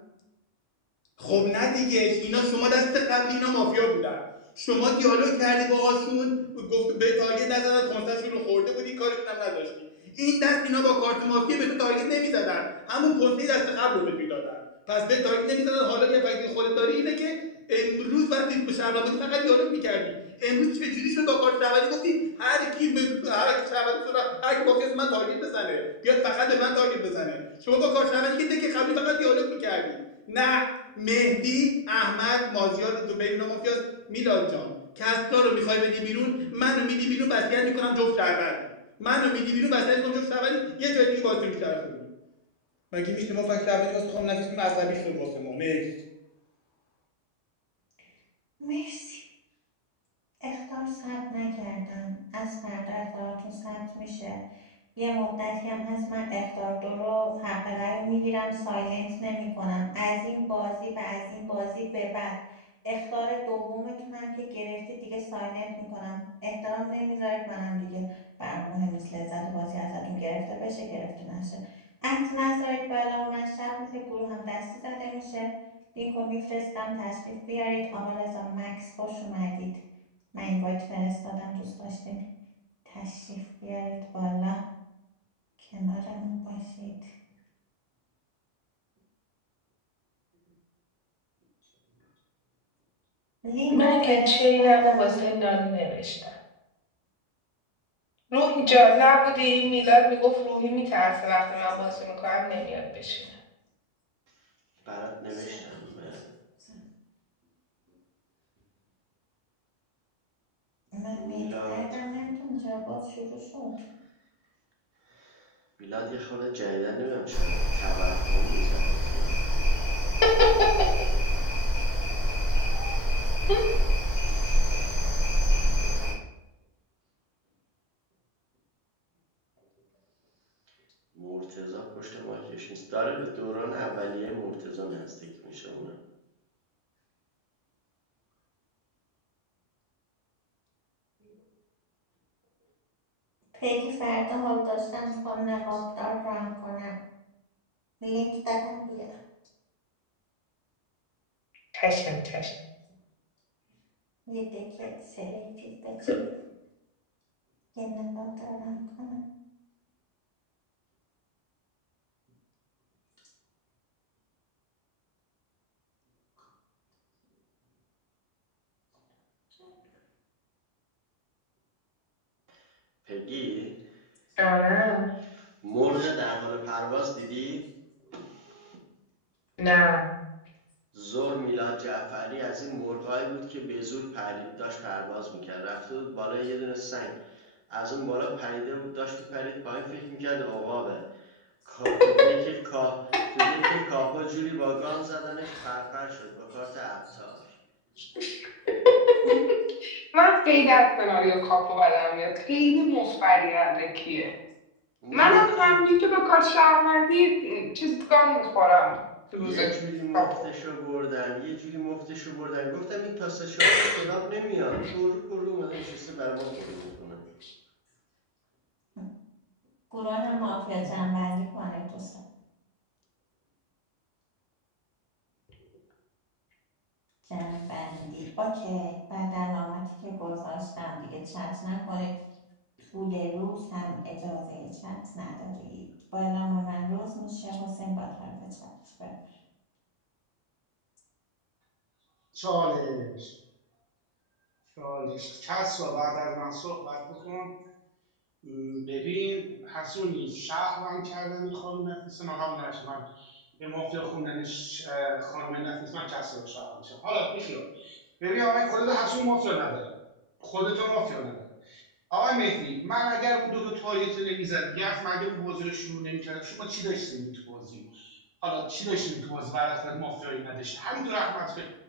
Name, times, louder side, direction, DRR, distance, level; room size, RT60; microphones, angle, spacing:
voice 1, 1.2-4.2 4.6-9.7 10.2-14.6 14.9-17.4 17.7-20.1 20.4-30.0 30.3-33.8 34.1-38.7 39.0-42.1 42.9-45.9, left 3 dB, 85° left, 1 dB, 1.0 m, -25 dB
voice 2, 48.6-49.2 50.4-75.5 76.0-79.7 80.3-82.2 82.9-84.6 85.7-87.1 93.4-95.3 98.7-98.9 105.3-105.8 106.0-106.2 106.7-106.8 110.9-113.7 141.2-141.3 143.5-146.9 148.0-149.2 154.3-156.3 157.7-159.2 169.6-169.7 178.1-178.2 197.1-197.2 199.2-199.4 219.0-219.1 219.9-222.2 227.3-232.1 232.9-235.9 236.1-238.3 239.0-239.1, equal, 30° right, -6 dB, 0.4 m, -32 dB
voice 3, 93.7-96.4 98.3-103.2 120.4-120.5 123.5-123.7 151.7-152.5 174.4-175.1 179.6-180.1 195.5-195.6 198.0-198.5 199.8-204.3 205.1-209.0 209.3-209.7 210.1-210.2 213.6-214.0 217.4-217.5, left 1 dB, 60° left, 0 dB, 0.7 m, -22 dB
voice 4, 104.9-106.3 111.1-112.0 115.1-115.5 115.8-119.4 131.1-136.0 173.1-173.7 175.2-177.6 178.1-178.8 180.9-191.4 191.7-197.4 205.0-205.7 209.3-217.2, right 1 dB, 65° right, -1 dB, 0.7 m, -33 dB
sound 1, 117.3-126.1, equal, 35° left, 0.4 m, -25 dB
voice 5, 242.3-243.3 244.8-247.5 248.4-259.9 260.4-261.8 262.1-271.6, right 2 dB, 85° right, -6 dB, 1.0 m, -31 dB
2.7 x 2.1 x 2.9 m, 0.88 s
omnidirectional pair, 1.3 m